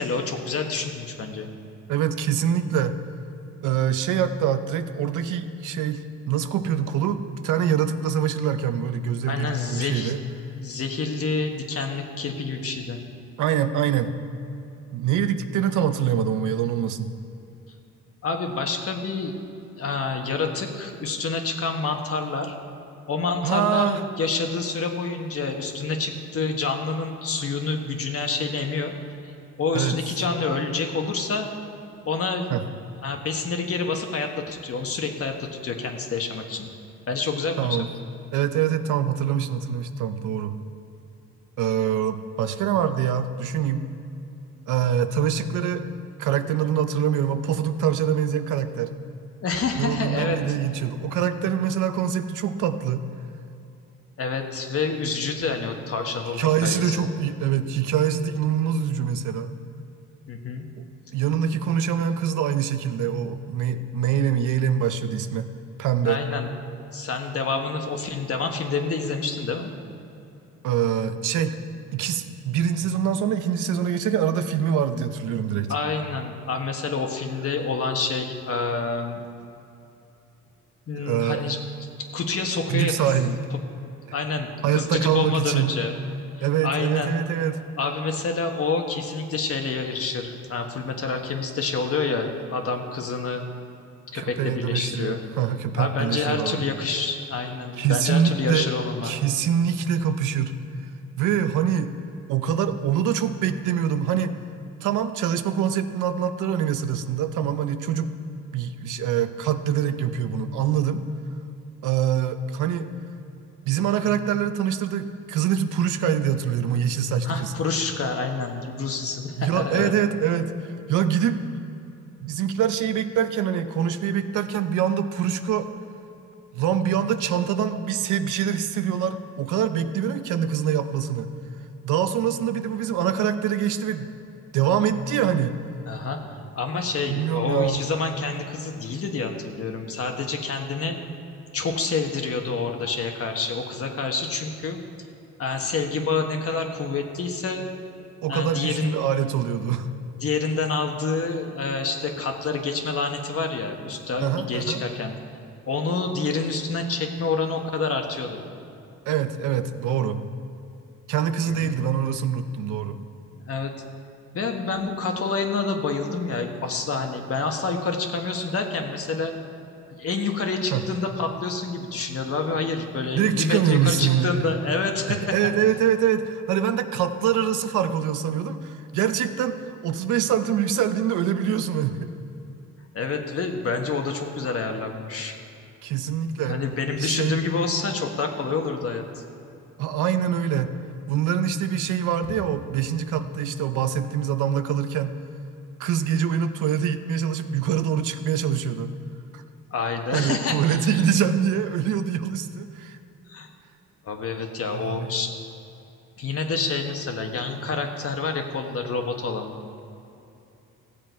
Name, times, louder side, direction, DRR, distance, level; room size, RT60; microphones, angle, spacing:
voice 1, 0.0-1.5 9.3-10.1 10.6-13.0 18.2-19.3 19.8-22.6 23.1-28.9 29.2-29.3 29.6-31.5 32.0-32.5 33.0-36.7 37.1-37.8 49.4-50.4 54.2-57.1 60.3-60.6 66.0-66.5 66.9-69.7 75.7-79.2 80.9-81.6 82.1-83.3 84.1-85.9 86.4-87.1 87.8-93.5 94.1-95.2 95.8-99.2 117.2-119.9 135.9-141.0 141.5-144.8 145.4-147.7 148.3-149.0 150.2-155.1 155.7-158.4 161.5-161.8 163.3-163.7 164.3-169.3 170.0-175.2 182.9-185.4 186.4-189.2 199.7-201.0 203.3-203.5 204.0-205.3 206.2-209.5, left 4 dB, 50° left, 4 dB, 1.4 m, -28 dB
voice 2, 1.9-3.0 3.6-10.2 13.4-14.1 14.9-17.1 23.4-24.0 29.7-30.0 32.5-32.6 37.6-37.9 38.3-40.6 41.6-43.8 44.7-45.9 46.2-48.9 49.8-53.0 56.4-59.5 61.1-65.5 65.8-66.2 70.6-71.6 71.9-75.7 81.0-81.4 82.7-83.4 84.6-85.7 86.4-87.6 94.1-96.6 97.8-98.7 99.0-100.6 101.2-101.9 102.3-104.4 104.8-108.1 108.5-111.0 111.8-112.9 113.7-117.5 119.4-120.5 120.9-121.4 122.2-125.7 126.5-131.3 131.8-134.1 134.5-135.6 137.1-137.8 148.2-149.9 154.2-154.8 159.1-160.2 161.1-163.0 170.7-170.8 173.1-174.3 175.1-182.1 185.8-186.6 187.0-187.4 189.8-190.7 191.1-195.2 195.8-198.9 199.3-199.4 200.1-203.0 204.7-205.1, right 9 dB, 80° right, 10 dB, 0.7 m, -24 dB
15.5 x 7.6 x 4.6 m, 2.8 s
cardioid pair, 90°, 30 cm